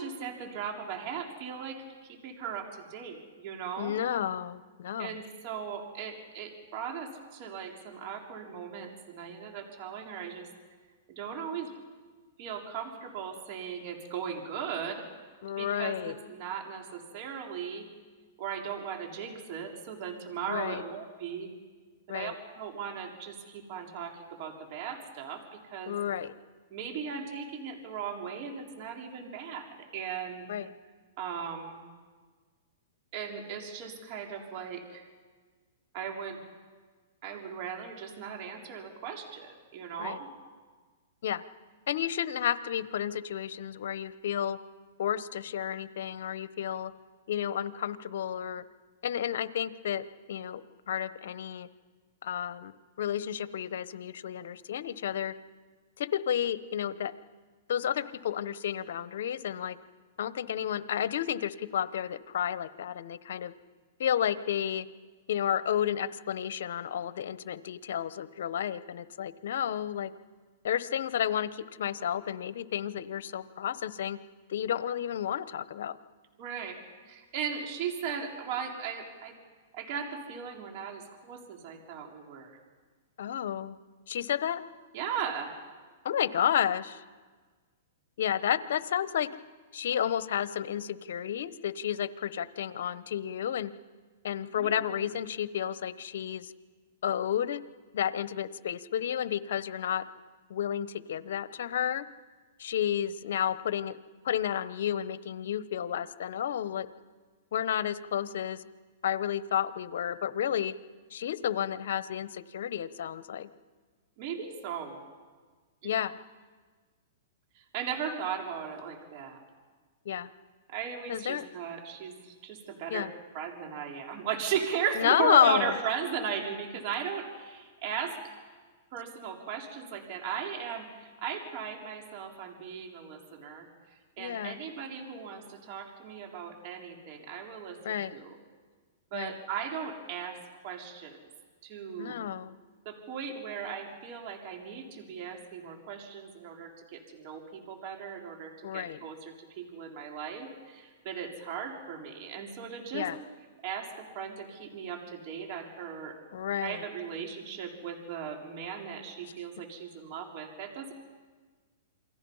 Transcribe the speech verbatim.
just at the drop of a hat feel like keeping her up to date, you know? No, no. And so it it brought us to, like, some awkward moments, and I ended up telling her I just I don't always feel comfortable saying it's going good because Right, it's not necessarily, or I don't wanna jinx it, so then tomorrow it right, won't be, but I also right, don't wanna just keep on talking about the bad stuff because right, maybe I'm taking it the wrong way and it's not even bad. And right. um and it's just kind of like I would I would rather just not answer the question, you Right. know? Yeah. And you shouldn't have to be put in situations where you feel forced to share anything or you feel, you know, uncomfortable or and and I think that, you know, part of any um relationship where you guys mutually understand each other, typically, you know, that those other people understand your boundaries and like I don't think anyone I I do think there's people out there that pry like that and they kind of feel like they, you know, are owed an explanation on all of the intimate details of your life and it's like, no, like there's things that I want to keep to myself and maybe things that you're still processing that you don't really even want to talk about. Right. And she said, well, I I I, I got the feeling we're not as close as I thought we were. Oh, she said that? Yeah. Oh my gosh. Yeah, that that sounds like she almost has some insecurities that she's like projecting onto you and and for whatever reason she feels like she's owed that intimate space with you and because you're not willing to give that to her, she's now putting it putting that on you and making you feel less than, oh, like we're not as close as I really thought we were. But really, she's the one that has the insecurity, it sounds like. Maybe so. Yeah, I never thought about it like that. yeah. I Because always just there thought she's just a yeah. better friend than I am. Like she cares more about her No. friends than I do because I don't ask personal questions like that. I am I pride myself on being a listener, and Yeah. anybody who wants to talk to me about anything, I will listen Right. to. But Right. I don't ask questions to No. the point where I feel like I need to be asking more questions in order to get to know people better, in order to get Right. closer to people in my life, but it's hard for me. And so to just Yeah. ask a friend to keep me up to date on her private Right. relationship with the man that she feels like she's in love with, that doesn't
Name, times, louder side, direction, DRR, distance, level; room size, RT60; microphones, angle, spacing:
voice 1, 0.0-1.8 2.2-3.9 5.0-10.5 11.1-11.7 12.4-15.0 15.6-17.9 18.4-21.5 22.1-26.0 26.7-30.7 31.2-31.9 33.1-35.0 35.9-36.4 37.2-40.3 76.4-76.8 77.0-79.3 79.7-82.6 84.9-85.6 94.6-95.1 114.2-115.0 115.8-115.9 117.7-119.4 120.7-123.1 123.3-128.2 128.9-133.7 134.2-138.4 139.1-140.4 140.6-141.2 141.6-142.2 142.8-153.1 153.6-156.2 156.6-160.9, right 7 dB, 45° right, 2 dB, 4.0 m, -37 dB
voice 2, 3.8-5.2 15.4-16.2 20.5-20.8 22.1-22.3 25.9-26.3 30.5-30.7 40.0-40.2 41.2-41.4 41.9-44.6 45.0-46.9 47.3-48.6 49.0-50.6 50.9-51.7 52.2-52.7 53.0-55.3 56.0-57.1 57.7-59.8 60.2-63.5 64.0-64.9 65.3-70.1 70.6-74.2 74.5-76.0 83.2-83.8 84.1-84.6 86.0-87.0 88.2-89.3 89.7-93.7 94.2-96.5 97.0-97.6 97.9-100.0 100.5-102.1 102.6-104.0 104.2-106.9 107.5-108.6 109.0-110.7 111.1-113.5 115.8-116.2 120.0-120.3 121.1-121.4 122.9-123.1 125.0-125.8 134.2-134.6 137.8-138.2 139.1-139.4 142.0-142.6 148.6-149.0 152.9-153.2 156.3-156.8, left 9 dB, 70° left, 15 dB, 1.0 m, -31 dB
28.0 x 23.0 x 5.6 m, 1.4 s
hypercardioid pair, 140°, 0 cm